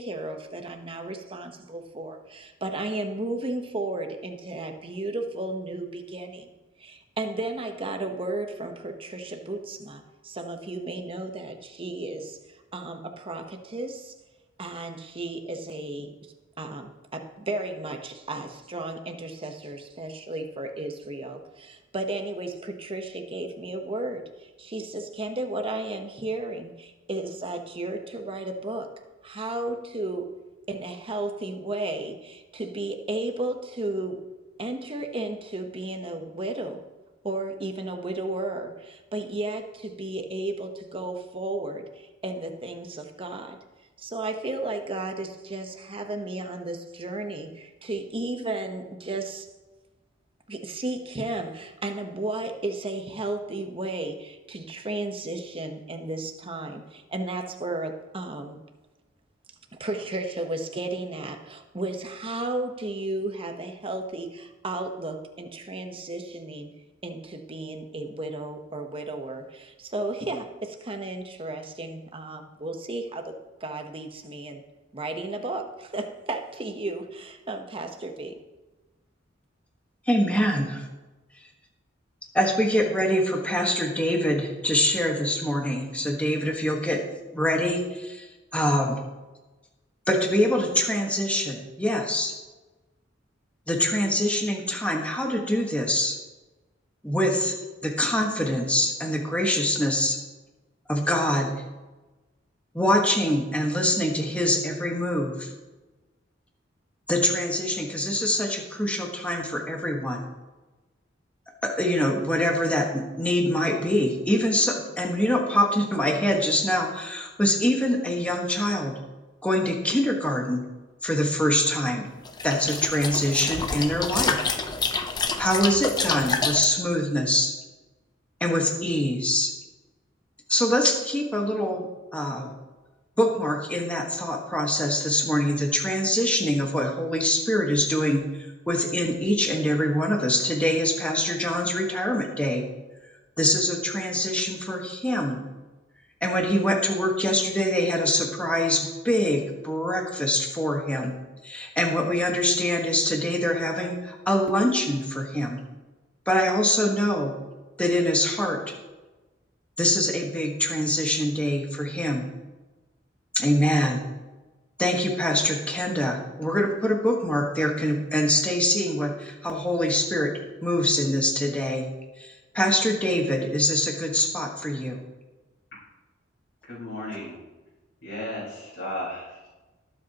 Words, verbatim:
care of that I'm now responsible for, but I am moving forward into that beautiful new beginning. And then I got a word from Patricia Bootsma. Some of you may know that she is um, a prophetess, and she is a, um, a very much a strong intercessor, especially for Israel. But anyways, Patricia gave me a word. She says, Kenda, what I am hearing is that you're to write a book, how to, in a healthy way, to be able to enter into being a widow or even a widower, but yet to be able to go forward in the things of God. So I feel like God is just having me on this journey to even just seek Him and what is a healthy way to transition in this time. And that's where um, Patricia was getting at, was how do you have a healthy outlook in transitioning into being a widow or widower. So yeah, it's kind of interesting. Uh, we'll see how the God leads me in writing a book. Back to you, um, Pastor B. Amen. As we get ready for Pastor David to share this morning, so David, if you'll get ready, um, but to be able to transition, yes, the transitioning time, how to do this with the confidence and the graciousness of God, watching and listening to His every move. The transition, because this is such a crucial time for everyone, uh, you know, whatever that need might be. Even so, and you know, what popped into my head just now was even a young child going to kindergarten for the first time. That's a transition in their life. How is it done? With smoothness and with ease. So let's keep a little uh, bookmark in that thought process this morning, the transitioning of what Holy Spirit is doing within each and every one of us. Today is Pastor John's retirement day. This is a transition for him. And when he went to work yesterday, they had a surprise big breakfast for him. And what we understand is today they're having a luncheon for him. But I also know that in his heart, this is a big transition day for him. Amen. Thank you, Pastor Kenda. We're going to put a bookmark there and stay seeing what how Holy Spirit moves in this today. Pastor David, is this a good spot for you? Good morning. Yes, uh,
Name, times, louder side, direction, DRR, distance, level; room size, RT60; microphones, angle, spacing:
voice 1, 0.0-6.5 6.8-12.4 12.7-14.1 14.6-16.1 16.6-28.9 29.2-30.3 30.7-34.2 34.6-36.8 37.2-43.6 44.0-49.5 50.5-58.6 59.8-66.7 67.0-73.3 73.6-74.6 74.9-78.4, right 2 dB, 30° right, 5 dB, 1.0 m, -33 dB
voice 2, 80.1-80.8 82.3-87.0 87.3-88.2 88.5-89.0 90.1-92.3 93.7-96.2 97.0-97.6 97.8-100.2 100.9-101.5 102.7-105.5 107.1-110.3 111.6-119.0 119.4-120.6 121.0-122.1 122.4-124.4 125.4-127.5 128.4-129.5 130.5-131.8 132.1-132.5 133.2-142.7 143.4-145.5 146.2-151.2 151.4-155.6 156.3-157.3 157.8-158.6 159.8-162.3 163.3-164.1 164.8-170.3 170.6-171.9 172.2-175.0, left 1 dB, 5° left, 1 dB, 1.4 m, -24 dB
sound 1, 122.3-126.7, left 4 dB, 25° left, 0.7 m, -28 dB
voice 3, 176.7-177.3 178.0-179.5, left 1 dB, 60° left, -9 dB, 4.2 m, -34 dB
20.5 x 7.7 x 3.0 m, 1.2 s
head